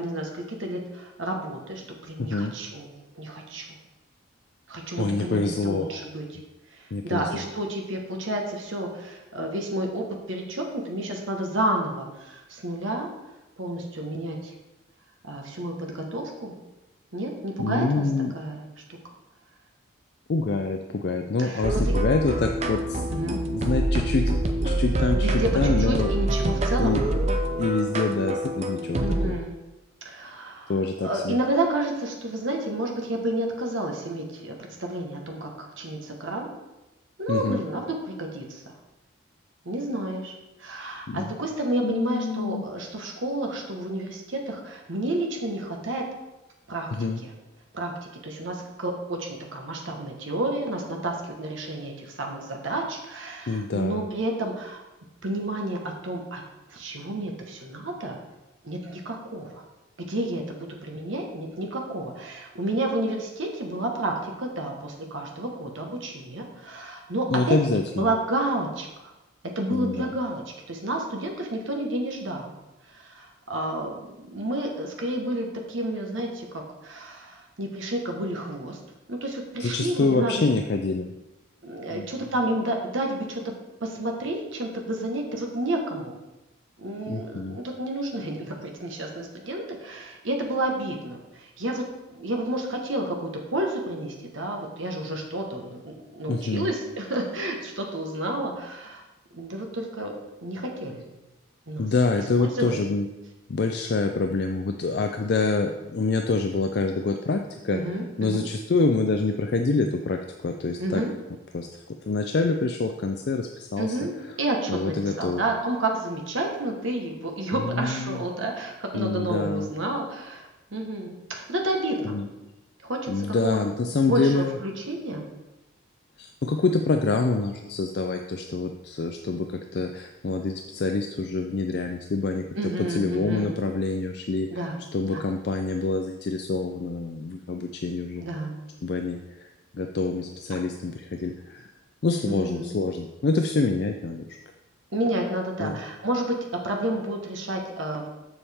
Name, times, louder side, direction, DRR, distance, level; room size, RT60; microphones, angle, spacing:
voice 1, 0.0-3.8 4.7-6.2 6.7-13.1 13.6-14.5 15.2-16.5 17.1-18.0 18.3-18.6 21.4-21.9 23.1-23.4 25.1-26.9 29.0-29.6 30.0-30.7 31.0-34.5 34.8-36.5 37.2-38.6 39.6-46.0 46.7-46.9 47.2-47.3 47.7-47.9 48.2-54.8 55.2-56.4 56.7-58.2 58.6-59.6 60.0-67.6 67.9-69.1 69.5-72.5 72.9-78.8 79.1-80.4 81.6-83.5 83.8-86.1 86.8-91.8 92.1-99.0 99.3-100.1 100.4-101.0 101.7-101.9 102.4-102.7 107.7-108.5 110.8-111.1 113.8-114.1 114.4-122.2 122.8-125.3 132.5-133.6 134.5-134.8 135.1-135.2 138.2-138.5 140.5-140.6 142.3-142.7 144.9-148.1, right 1 dB, 75° right, 2 dB, 1.3 m, -30 dB
voice 2, 2.2-2.5 5.0-6.0 6.9-7.4 17.6-18.3 20.3-26.2 26.8-27.2 27.6-29.4 30.7-31.4 37.3-37.6 41.1-41.3 41.8-42.6 46.9-47.2 53.5-54.1 67.3-68.1 69.7-70.1 79.6-81.1 81.9-82.1 87.1-87.6 96.3-96.7 101.8-103.1 103.5-107.8 108.2-111.0 111.5-114.0 114.7-115.4 117.5-118.2 118.9-119.7 122.0-122.3 123.1-124.6 126.2-134.6 134.9-138.2 138.8-139.5 139.7-141.7 142.0-144.2 145.6-145.8, left 3 dB, 55° left, 5 dB, 0.4 m, -26 dB
sound 1, 21.6-29.3, right 1 dB, 35° right, 0.6 m, -25 dB
7.0 x 7.0 x 3.5 m, 1.0 s
head